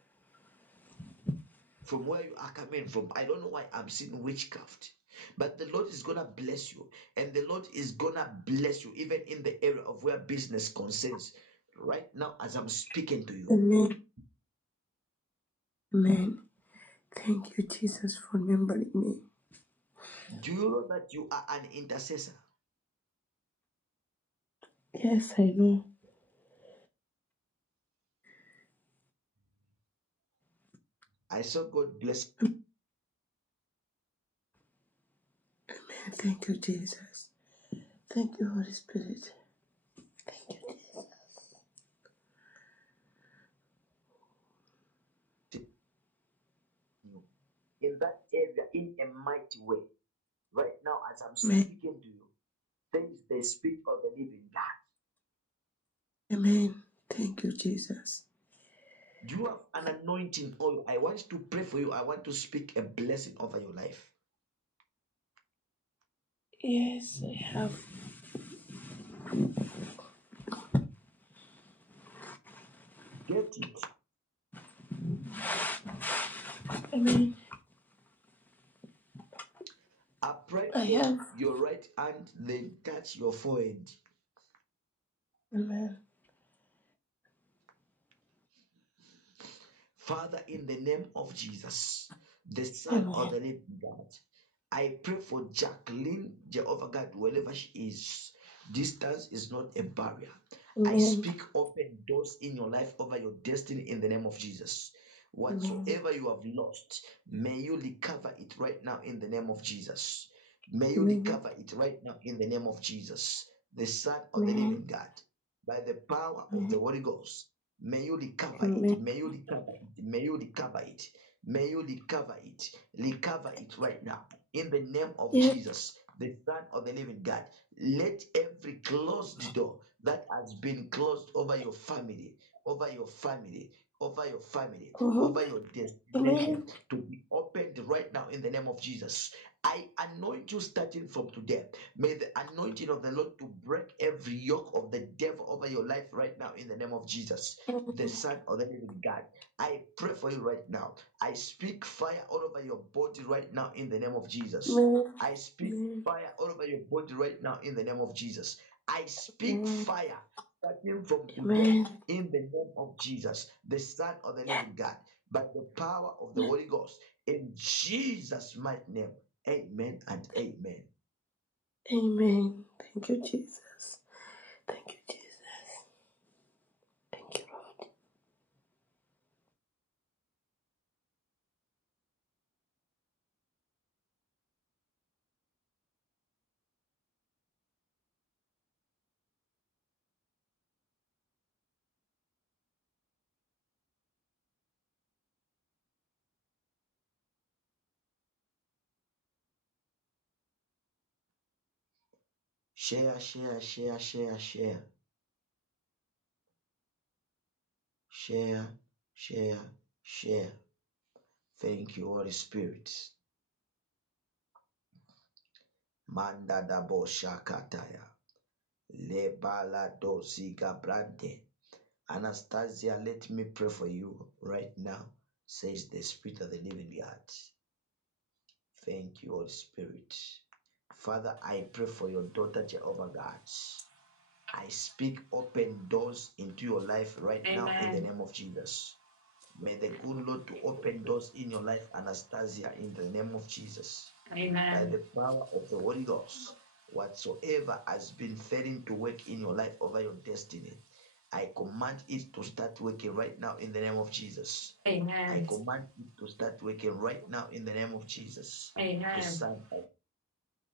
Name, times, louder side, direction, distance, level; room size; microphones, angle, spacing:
voice 1, 1.0-1.3 13.5-14.0 15.9-16.3 16.7-19.1 20.0-20.4 24.9-25.8 26.6-26.8 35.7-37.3 38.1-39.3 40.3-41.0 41.3-41.5 51.4-51.6 56.3-56.8 57.1-58.2 66.6-70.1 70.5-70.8 71.4-71.5 72.0-73.2 74.5-77.6 79.3-79.6 80.7-81.2 85.5-86.0 92.9-93.3 100.8-101.3 105.5-105.9 111.0-111.4 114.4-114.8 116.5-116.7 118.6-119.0 125.3-125.5 129.4-129.5 134.9-135.3 136.1-136.6 147.7-148.1 154.7-155.2 155.6-156.0 159.5-159.8 161.4-161.9 164.5-164.6 166.3-166.5 171.9-175.8 177.1-177.7, left 1 dB, 10° left, 0.8 m, -31 dB
voice 2, 1.8-11.5 11.8-13.5 20.3-22.4 31.3-32.2 47.0-47.2 47.8-49.8 50.5-51.4 51.8-52.3 52.9-54.7 59.2-64.1 73.3-73.8 80.2-81.1 81.3-83.9 89.0-89.1 89.4-89.7 90.0-92.1 92.4-94.0 94.7-115.1 115.7-117.4 117.8-124.3 124.5-125.9 126.1-132.3 132.6-133.7 134.0-136.5 136.9-154.8 155.2-155.7 156.1-160.2 160.6-161.7 162.1-164.9 165.3-169.1 169.4-170.8 202.8-204.9 208.1-208.7 209.2-209.7 210.0-210.6 211.6-213.1 216.1-218.1 218.9-221.4 222.1-225.1 225.5-227.5 228.9-230.4 231.0-233.8 234.5-238.9 239.5-244.1 244.7-246.5 246.9-254.7 255.3-258.7 259.1-259.9, right 3 dB, 85° right, 1.4 m, -35 dB
voice 3, 237.4-238.0 240.1-240.2 241.0-241.1 244.3-244.9 254.8-255.4 258.8-259.4, equal, 65° right, 2.3 m, -32 dB
6.7 x 3.9 x 5.4 m
head